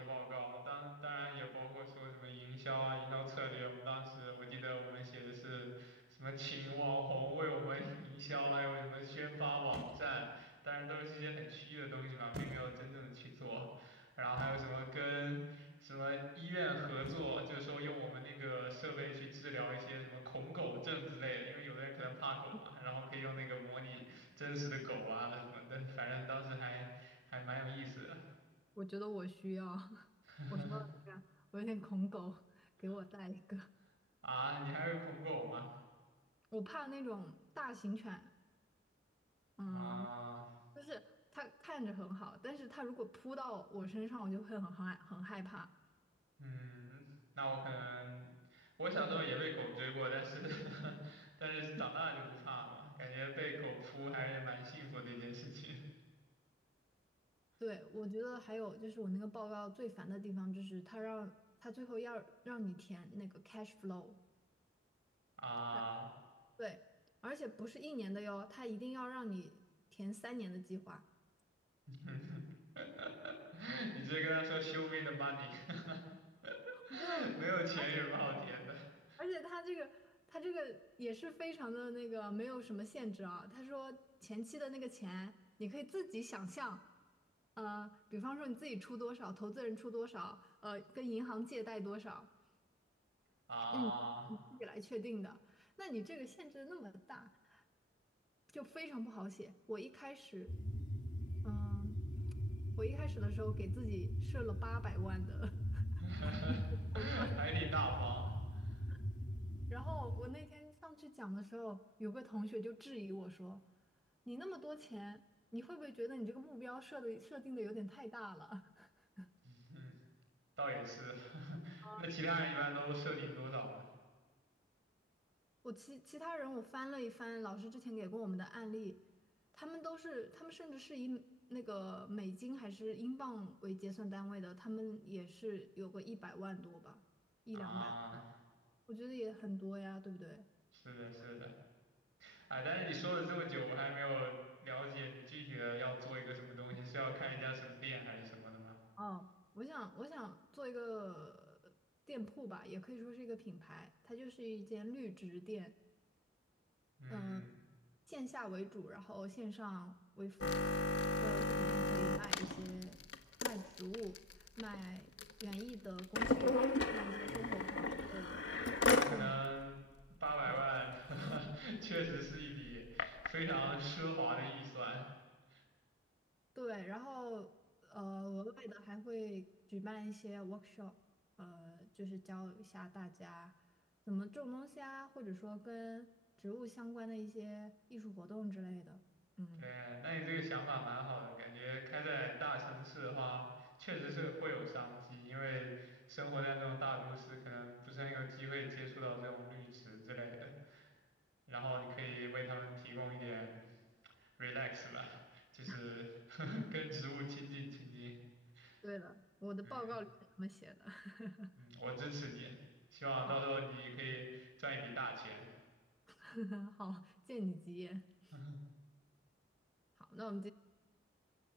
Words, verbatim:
报告，当当然也包括说什么营销啊、营销策略。我们当时我记得我们写的是什么请网红为我们营销，还有什么宣发网站，当然都是一些很虚的东西嘛，并没有真正的去做。然后还有什么跟什么医院合作，就是说用我们那个设备去治疗一些什么恐狗症之类的，因为有的人可能怕狗嘛，然后可以用那个模拟真实的狗啊什么的，反正当时还还蛮有意思的。我觉得我需要，我说那个我有点恐狗，给我带一个。啊，你还有恐狗吗？我怕那种大型犬，嗯，啊，就是它看着很好，但是它如果扑到我身上，我就会很很害很害怕。嗯，那我可能我小时候也被狗追过，但是但是长大就不怕了，感觉被狗扑还是蛮幸福的一件事情。对，我觉得还有就是我那个报告最烦的地方，就是他让他最后要让你填那个 cash flow，啊，对，而且不是一年的哟，他一定要让你填三年的计划。你直接跟他说 show me the money，没有钱有什么好填的？而且他这个他这个也是非常的那个没有什么限制啊。他说前期的那个钱你可以自己想象，呃，比方说你自己出多少，投资人出多少，呃，跟银行借贷多少，嗯，你啊，自己来确定的。那你这个限制那么大，就非常不好写。我一开始，嗯，我一开始的时候给自己设了八百万的，还挺大方。然后我那天上去讲的时候，有个同学就质疑我说："你那么多钱，你会不会觉得你这个目标设的设定的有点太大了？"嗯，倒也是。那其他人一般都设定多少呢？我其其他人我翻了一翻老师之前给过我们的案例，他们都是他们甚至是以那个美金还是英镑为结算单位的，他们也是有个一百万多吧，一两百，啊，我觉得也很多呀，对不对？是的，是的。啊，但是你说了这么久，我还没有了解你具体的要做一个什么东西，是要开一家什么店还是什么的吗？哦，我想我想做一个店铺吧，也可以说是一个品牌，它就是一间绿植店，嗯，嗯，线下为主，然后线上为辅，呃，这里面可以卖一些卖植物，卖园艺的工具，卖一些生活方面的，可嗯，能八百万确实是一笔非常奢华的预算。对，然后呃，额外的还会举办一些 workshop，呃，就是教一下大家怎么种东西啊，或者说跟植物相关的一些艺术活动之类的。嗯，对，那你这个想法蛮好的，感觉开在大城市的话，确实是会有商机，因为生活在这种大都市，可能不是很有机会接触到这种绿植之类的，然后你可以为他们提供一点 relax 吧，就是跟植物亲近亲近。对了，我的报告里嗯是这么写的。嗯，我支持你，希望到时候你可以赚一笔大钱。好，借你吉言。好，那我们今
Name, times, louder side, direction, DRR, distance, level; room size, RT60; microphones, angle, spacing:
voice 1, 0.0-28.2 30.3-30.8 34.2-35.7 39.7-40.5 46.4-47.0 47.3-55.8 65.4-66.1 71.9-72.4 72.7-76.0 76.4-79.2 93.5-94.3 106.0-106.6 106.9-108.8 119.4-119.9 120.6-123.8 137.5-138.2 140.8-141.5 142.2-144.4 144.6-148.7 157.0-157.5 167.2-167.5 168.9-169.7 170.2-175.1 175.5-175.6 189.6-200.9 201.5-203.6 204.2-208.2 208.6-208.8 209.6-209.9 211.6-212.5 212.9-215.5 218.3-218.6, right 1 dB, 85° right, 6 dB, 6.4 m, -42 dB
sound 1, 9.7-10.2 12.3-13.0 14.4-14.8 17.0-17.5, right 1 dB, 65° right, 7.2 m, -50 dB
voice 2, 28.8-30.1 30.5-31.3 31.5-33.7 36.5-38.3 39.6-40.1 40.8-45.7 51.8-51.9 57.6-61.3 61.6-64.2 65.7-65.8 66.6-66.8 67.2-69.6 69.9-71.1 76.9-77.3 77.8-77.9 79.2-85.3 85.6-86.8 87.6-92.3 93.7-93.9 94.3-97.6 98.5-100.5 101.4-101.9 102.8-105.8 106.2-106.6 106.9-107.3 108.9-109.0 109.7-113.6 114.3-115.2 115.5-118.9 119.2-119.3 121.8-122.0 125.6-129.0 129.6-137.0 137.5-138.2 138.9-140.5 149.0-149.3 149.5-151.7 152.1-155.7 157.1-157.5 158.1-163.0 163.4-165.1 165.4-166.6 166.9-168.6 169.1-169.3 170.5-170.6 176.6-177.5 177.8-181.0 181.4-183.5 184.1-186.1 186.4-189.0 189.4-189.7 205.7-205.8 208.8-211.5 213.3-213.4 216.1-218.3 220.0-220.5, equal, ahead, 7 dB, 1.0 m, -47 dB
sound 2, 100.5-110.3, equal, 45° left, 1.9 m, -41 dB
sound 3, 160.4-169.2 169.6-169.7 170.0-170.3 170.8-170.9 171.1-171.4 172.1-173.3 174.0-174.1, left 2 dB, 75° left, 1.7 m, -36 dB
28.0 x 25.0 x 7.8 m, 1.3 s
head